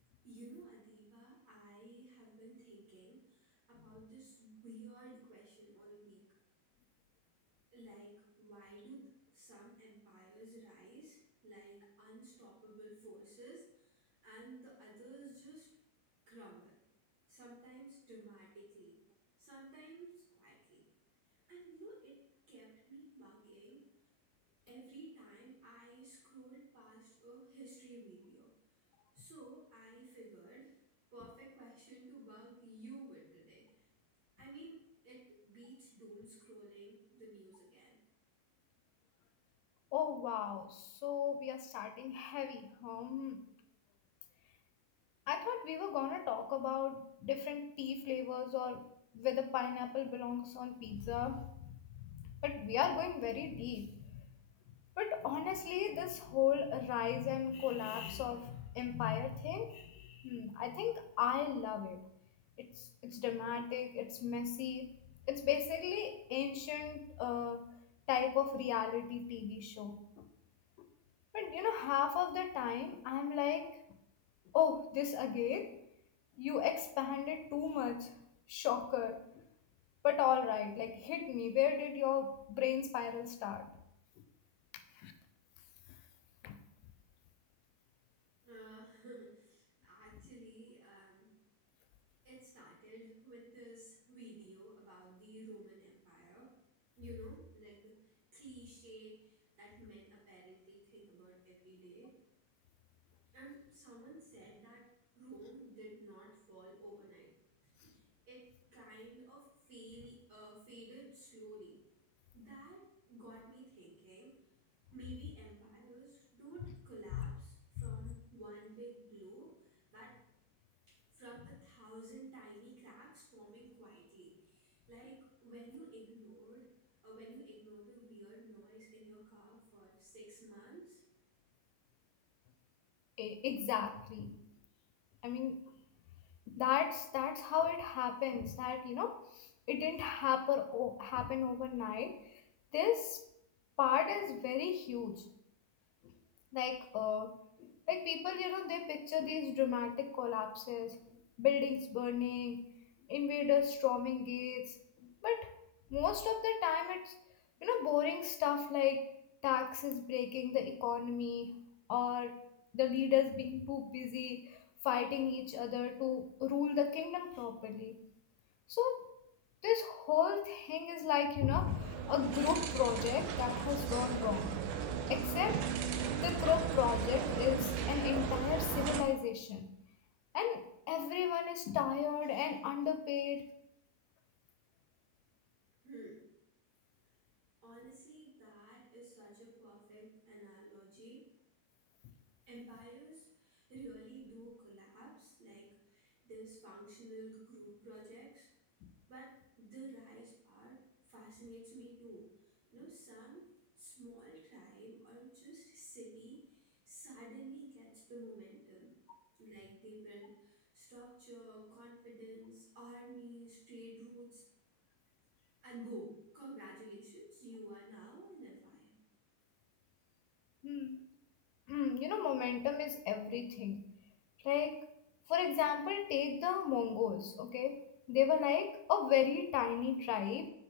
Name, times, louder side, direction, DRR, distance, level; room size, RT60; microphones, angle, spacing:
voice 1, 0.2-6.2 7.7-15.7 16.3-16.7 17.3-19.0 19.4-20.8 21.5-22.2 22.5-23.8 24.7-28.6 29.1-30.7 31.1-33.8 34.4-34.8 35.0-38.0 88.4-91.3 92.2-96.5 97.0-98.0 98.3-102.1 103.3-104.9 105.2-107.3 107.6-111.8 112.3-114.3 114.9-120.2 120.9-126.7 127.0-131.0 185.8-186.3 187.6-191.3 192.5-198.5 199.1-200.8 201.1-202.3 202.7-203.5 203.8-209.0 209.4-214.4 215.6-218.9, right 1 dB, 50° right, -5 dB, 2.2 m, -54 dB
voice 2, 39.9-43.4 45.3-48.8 49.1-51.7 52.1-54.2 55.0-62.0 62.6-64.9 65.3-67.6 68.1-70.2 71.3-73.7 74.5-75.7 76.4-78.1 78.5-79.2 80.0-83.7 85.0-85.1 86.4-86.6 117.1-117.3 117.8-118.0 133.2-134.3 135.2-135.6 136.5-142.2 142.7-143.2 143.8-145.2 146.0-146.1 146.5-147.3 147.6-151.0 151.4-152.6 153.1-155.5 155.9-157.2 157.6-159.0 159.4-161.5 161.9-162.4 162.7-164.6 164.9-168.0 168.7-169.0 169.6-174.5 175.1-175.7 176.2-179.7 180.3-183.5 220.6-221.0 221.7-223.8 224.4-224.8 225.3-227.8 228.1-230.5, left 10 dB, 85° left, 9 dB, 2.9 m, -35 dB
sound 1, 171.6-179.0, right 8 dB, 85° right, 2.4 m, -36 dB
7.2 x 7.0 x 3.5 m, 0.77 s
omnidirectional pair, 5.4 m